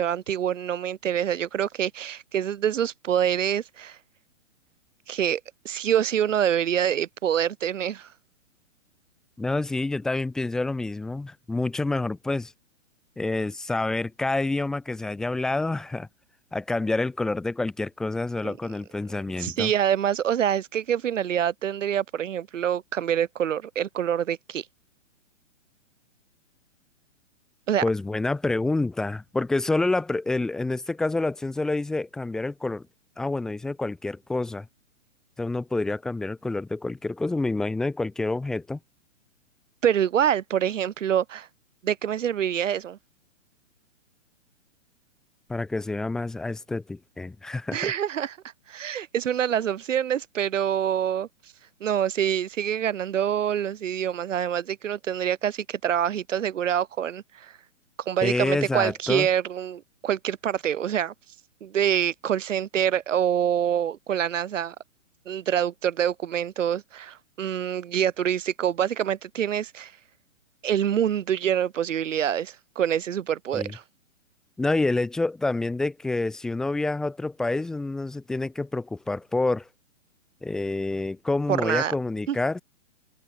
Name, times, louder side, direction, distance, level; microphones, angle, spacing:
voice 1, 0.0-4.0 5.1-8.1 18.4-18.5 19.4-24.6 27.7-27.8 39.8-41.5 41.8-43.0 47.7-48.4 48.7-51.3 51.8-57.5 58.1-61.1 61.6-64.7 65.3-69.9 70.6-73.8 81.5-81.9 82.3-82.4, right 9 dB, 75° right, 1.0 m, -26 dB
voice 2, 9.4-12.5 13.2-16.1 16.5-19.7 27.8-32.9 33.2-34.7 35.4-38.8 45.5-47.9 58.2-59.3 73.5-73.7 74.6-79.7 80.4-82.6, left 2 dB, ahead, 0.4 m, -28 dB
hypercardioid pair, 135°, 38 cm